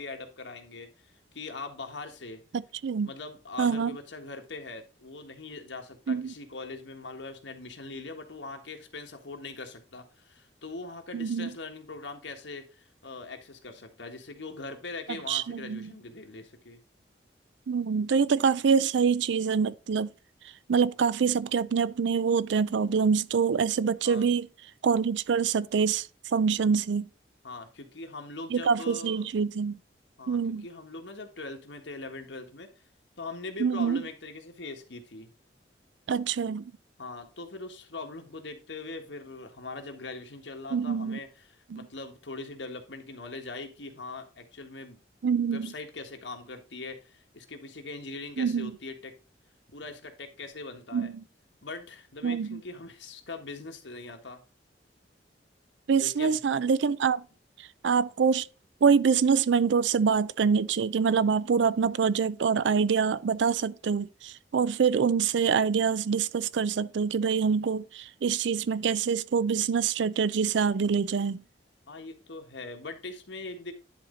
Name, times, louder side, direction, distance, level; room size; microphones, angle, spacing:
voice 1, 0.0-2.4 3.0-16.8 24.0-24.3 27.4-29.3 30.2-32.7 33.2-35.3 37.0-45.0 45.5-49.1 49.7-51.1 51.6-54.4 55.9-56.4 71.9-73.7, left 3 dB, 80° left, 1.5 m, -41 dB
voice 2, 2.5-3.1 3.6-3.9 6.1-6.3 11.1-11.5 15.3-15.9 17.7-20.1 20.7-24.5 24.8-26.1 26.3-27.1 28.5-29.8 30.3-30.7 33.6-34.0 36.1-36.6 40.7-41.2 41.7-41.9 45.2-45.7 48.4-48.7 50.9-51.2 52.2-52.6 55.9-57.2 57.8-58.5 58.8-71.4, right 6 dB, 75° right, 0.4 m, -25 dB
10.5 x 4.3 x 3.8 m
head